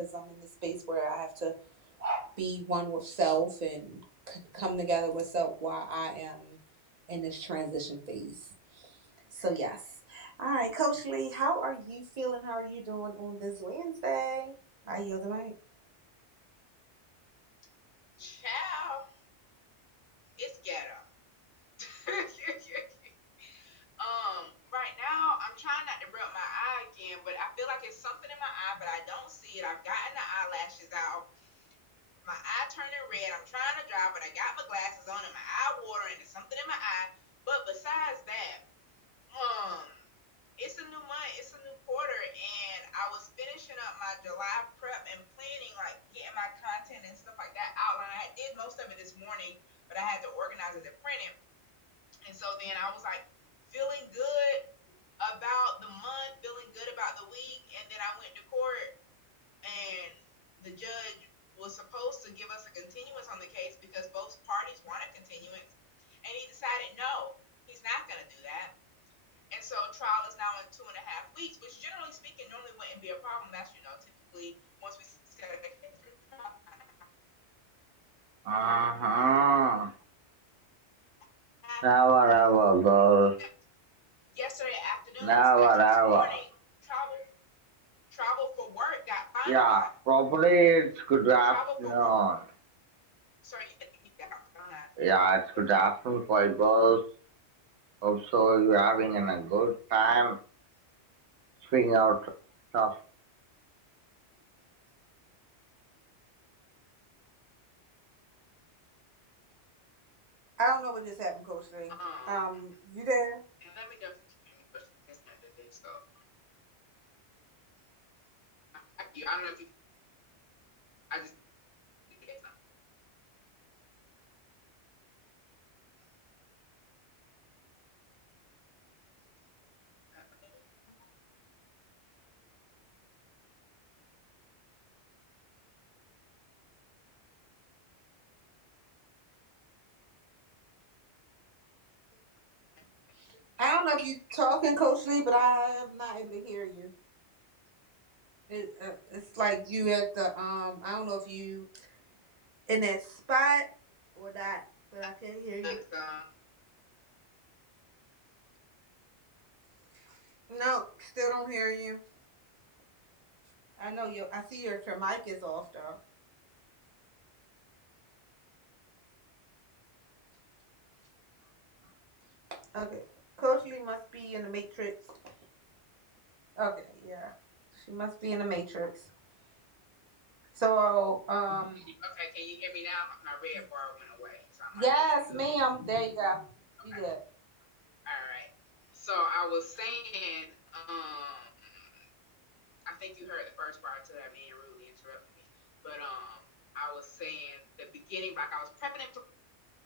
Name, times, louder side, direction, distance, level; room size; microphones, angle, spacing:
voice 1, 0.0-1.5 2.0-4.0 4.3-6.6 7.1-8.4 9.3-9.8 10.1-14.6 14.9-15.5 110.6-111.9 112.3-113.4 143.6-146.9 148.5-151.6 152.7-153.7 154.2-154.6 154.9-155.8 160.5-162.0 163.8-166.0 172.5-173.0 173.4-174.9 176.6-177.3 177.8-178.9 180.6-181.9 184.7-186.4 186.8-187.2, right 3 dB, 40° right, 0.7 m, -31 dB
voice 2, 18.2-19.0 20.4-21.0 21.8-22.8 23.4-31.2 32.2-37.1 37.5-38.6 39.3-40.0 40.6-49.5 49.9-51.3 52.2-53.2 53.7-54.6 55.2-58.9 59.6-60.2 60.6-61.3 61.6-65.6 66.2-67.3 67.7-68.7 69.5-74.0 74.3-74.5 74.8-75.6 76.0-76.8 81.6-81.9 83.4-83.5 84.4-85.7 86.1-86.5 86.8-87.3 88.1-89.9 91.5-92.1 93.4-93.7 94.2-94.9 95.6-95.7 112.0-112.4 113.6-114.1 114.5-114.8 115.3-116.0 119.1-119.5 121.1-121.3 122.2-122.4 130.1-130.2 155.0-155.1 155.6-156.3 182.0-184.9 185.4-185.5 185.8-186.0 186.9-187.0 188.0-188.5 188.9-190.5 190.7-191.9 192.9-195.2 195.8-196.4 196.7-197.6 198.1-199.2, left 4 dB, 55° left, 0.7 m, -37 dB
voice 3, 78.5-79.9 81.8-83.4 85.2-86.4 89.5-92.4 95.0-97.0 98.0-100.4 101.7-102.3 102.7-103.0, right 5 dB, 70° right, 0.8 m, -24 dB
2.7 x 2.0 x 3.3 m
omnidirectional pair, 1.2 m